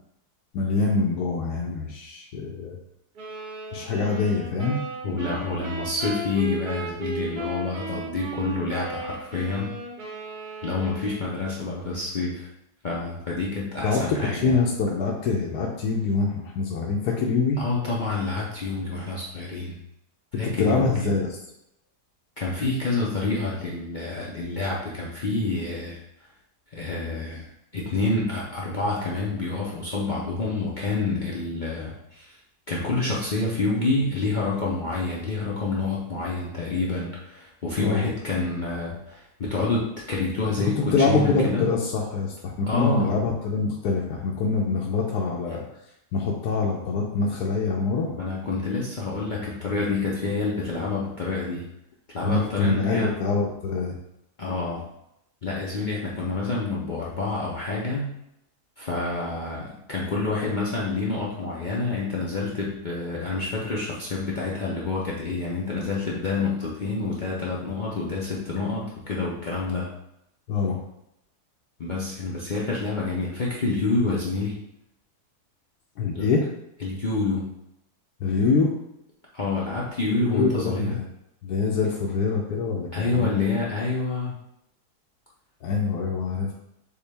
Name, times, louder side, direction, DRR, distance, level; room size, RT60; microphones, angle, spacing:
voice 1, 0.5-2.8 3.7-4.8 13.8-17.6 20.4-21.3 37.8-38.0 40.6-45.6 46.1-48.1 52.2-53.9 70.5-70.8 76.0-76.4 78.2-78.7 80.2-81.0 81.4-83.4 85.6-86.5, left 4 dB, 75° left, -1 dB, 1.1 m, -25 dB
sound 1, 3.2-11.5, right 1 dB, 70° right, 1.5 m, -35 dB
voice 2, 5.0-9.7 10.6-12.5 12.8-14.5 17.6-19.8 20.4-21.1 22.4-26.0 26.7-27.5 27.7-32.4 32.7-41.7 42.7-43.1 45.5-45.6 48.2-51.7 52.1-53.1 54.4-54.9 55.4-58.1 58.8-69.9 71.8-74.5 76.1-76.3 76.8-77.5 79.3-81.0 82.9-84.4, left 3 dB, 60° left, -5 dB, 0.5 m, -28 dB
6.8 x 2.3 x 3.3 m, 0.82 s
omnidirectional pair, 1.7 m